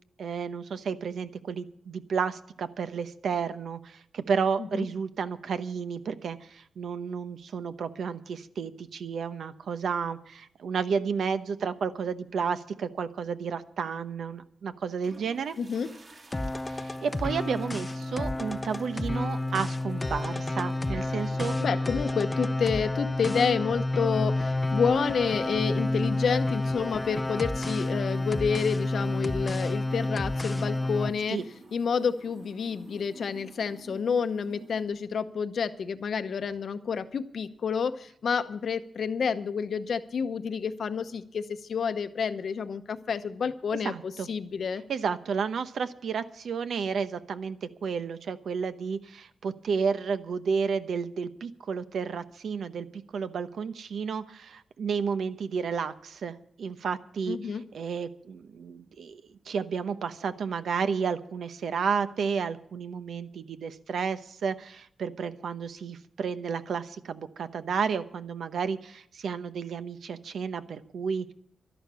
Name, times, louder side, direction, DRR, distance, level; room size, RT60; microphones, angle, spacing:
voice 1, 0.2-15.6 16.7-21.6 31.3-31.4 43.8-44.3 44.9-57.4 57.7-59.2 59.5-71.3, right 6 dB, 75° right, 11 dB, 0.9 m, -32 dB
sound 1, 15.0-34.9, right 2 dB, 40° right, 3.1 m, -51 dB
voice 2, 15.6-15.9 21.6-31.4 31.7-44.8 57.3-57.6, left 6 dB, 60° left, 10 dB, 0.9 m, -29 dB
sound 2, 16.3-31.1, left 2 dB, 20° left, 0.5 m, -30 dB
12.5 x 11.0 x 6.9 m, 0.66 s
wide cardioid pair, 135°, 0 cm